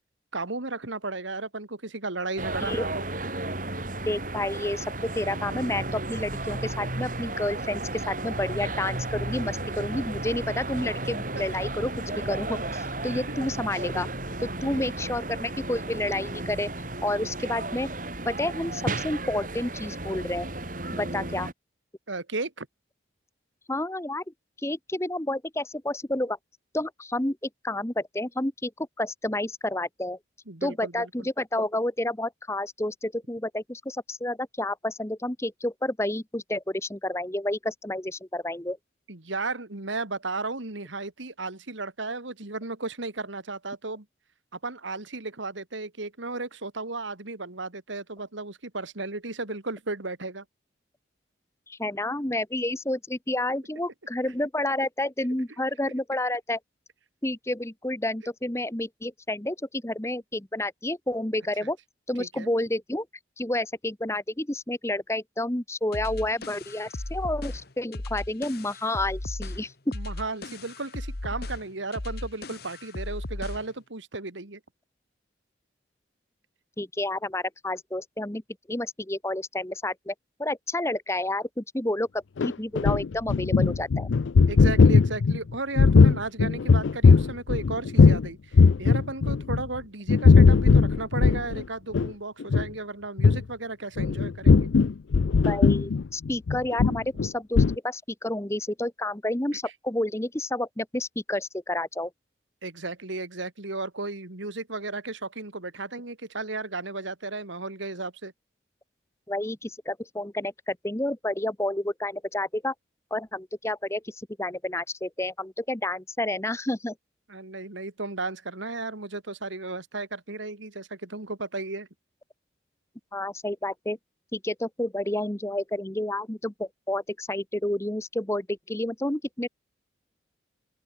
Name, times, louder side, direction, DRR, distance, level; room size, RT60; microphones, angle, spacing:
voice 1, 0.3-3.1 11.3-11.4 14.7-14.8 22.1-22.7 30.5-31.3 39.1-44.1 44.6-50.4 61.6-61.7 62.2-62.5 69.9-74.6 84.5-94.7 102.6-108.3 117.3-121.9, right 3 dB, 85° right, 2.3 m, -34 dB
sound 1, 2.4-21.5, right 2 dB, 45° right, 6.5 m, -33 dB
voice 2, 4.0-14.1 14.4-16.7 17.0-17.9 18.2-20.5 21.0-21.5 23.7-24.2 24.6-26.4 26.7-27.4 27.6-30.2 30.6-38.8 51.7-56.6 57.2-61.8 62.1-63.1 63.4-69.7 76.8-78.4 78.7-84.1 95.4-102.1 109.3-112.7 113.1-116.9 123.1-124.0 124.3-129.5, left 1 dB, 15° left, 1.1 m, -30 dB
sound 2, 65.9-73.7, left 1 dB, 55° left, 1.5 m, -36 dB
sound 3, 82.4-88.3 88.5-89.8 90.1-91.6 91.9-92.1 92.4-92.7 93.2-93.4 94.0-97.3 97.6-97.8, left 4 dB, 80° left, 0.5 m, -19 dB
open air
head